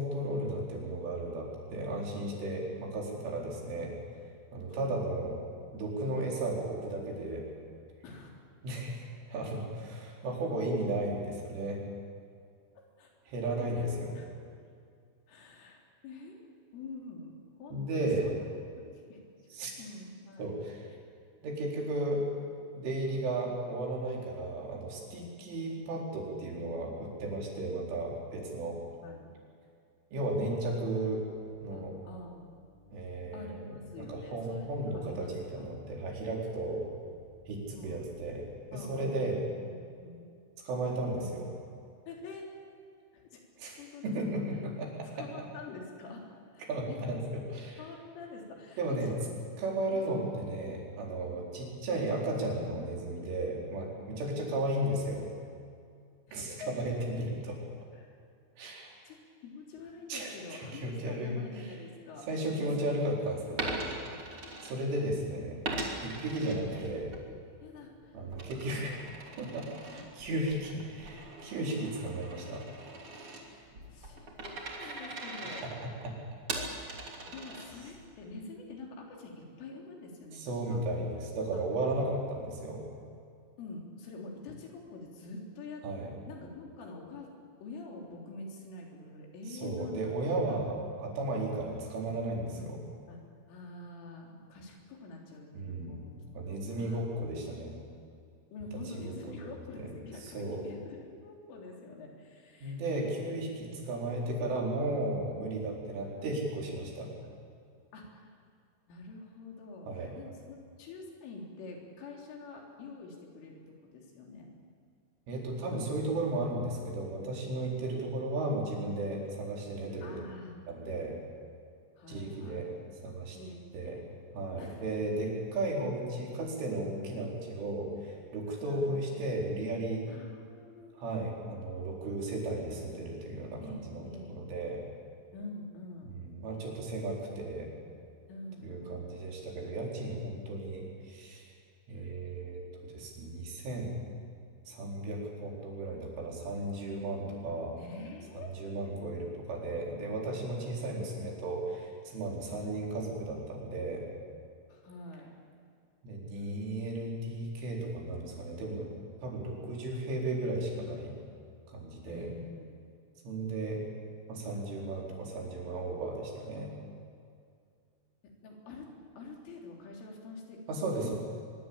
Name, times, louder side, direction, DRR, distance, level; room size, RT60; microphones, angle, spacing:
voice 1, 0.0-4.0 4.5-5.4 5.7-7.4 8.6-9.0 9.3-11.8 13.3-14.2 17.7-18.3 19.5-19.7 20.4-20.8 21.4-22.2 22.7-28.8 30.1-31.3 31.6-31.9 32.9-36.8 37.5-38.4 38.7-39.4 40.6-41.5 43.6-45.1 46.7-47.8 48.8-49.1 49.6-55.3 56.3-57.6 58.6-58.9 60.1-61.7 62.3-63.9 64.6-65.6 66.0-67.1 68.1-69.0 69.4-72.6 74.8-74.9 75.8-76.1 80.3-82.8 85.8-86.1 89.5-92.8 95.5-97.7 98.7-99.1 99.8-99.9 100.3-100.6 102.6-107.1 109.9-110.1 115.3-120.2 120.7-121.2 122.1-122.7 123.0-123.4 123.7-124.0 124.4-130.0 130.9-134.8 136.2-137.7 138.6-141.5 141.9-144.0 144.7-147.8 148.5-154.1 156.0-158.9 159.2-161.2 161.7-162.3 163.2-163.8 164.3-166.7 170.7-171.1, right 2 dB, 70° right, -1 dB, 6.6 m, -35 dB
voice 2, 4.7-5.0 6.0-6.3 8.0-8.3 12.8-13.1 13.6-13.9 14.2-14.3 15.3-16.4 16.7-17.8 18.2-18.5 18.7-18.8 19.1-19.2 19.8-20.6 29.0-29.3 31.7-32.5 33.3-35.7 37.7-38.1 38.7-40.2 41.1-41.3 42.1-42.5 43.1-43.4 43.8-44.4 45.2-46.2 46.5-47.0 47.8-48.8 49.9-50.0 54.5-55.0 56.3-56.8 57.9-58.2 59.1-62.7 63.3-63.4 66.3-66.6 67.6-68.3 69.8-70.5 72.3-72.6 73.4-75.7 76.6-77.0 77.3-80.8 83.6-85.9 86.2-87.3 87.6-90.2 90.5-90.6 92.5-92.7 93.1-93.2 93.5-96.1 96.5-97.0 98.5-103.2 106.1-106.2 107.9-108.3 108.9-114.5 120.0-120.6 122.0-122.7 123.3-124.1 124.6-124.8 128.6-129.0 130.1-130.9 133.6-134.4 135.3-136.2 137.1-137.2 137.8-137.9 138.3-139.2 147.8-148.6 154.7-155.3 162.1-162.8 168.2-168.9 169.2-170.6 170.9-171.1, left 3 dB, 75° left, 0 dB, 5.9 m, -46 dB
sound 1, 31.3-38.6, left 5 dB, 55° left, 6.1 m, -58 dB
Coin (dropping), 63.5-65.2 65.6-67.2 67.6-78.1, right 2 dB, 30° right, 3.1 m, -41 dB
23.5 x 22.5 x 8.7 m, 2.3 s
omnidirectional pair, 5.8 m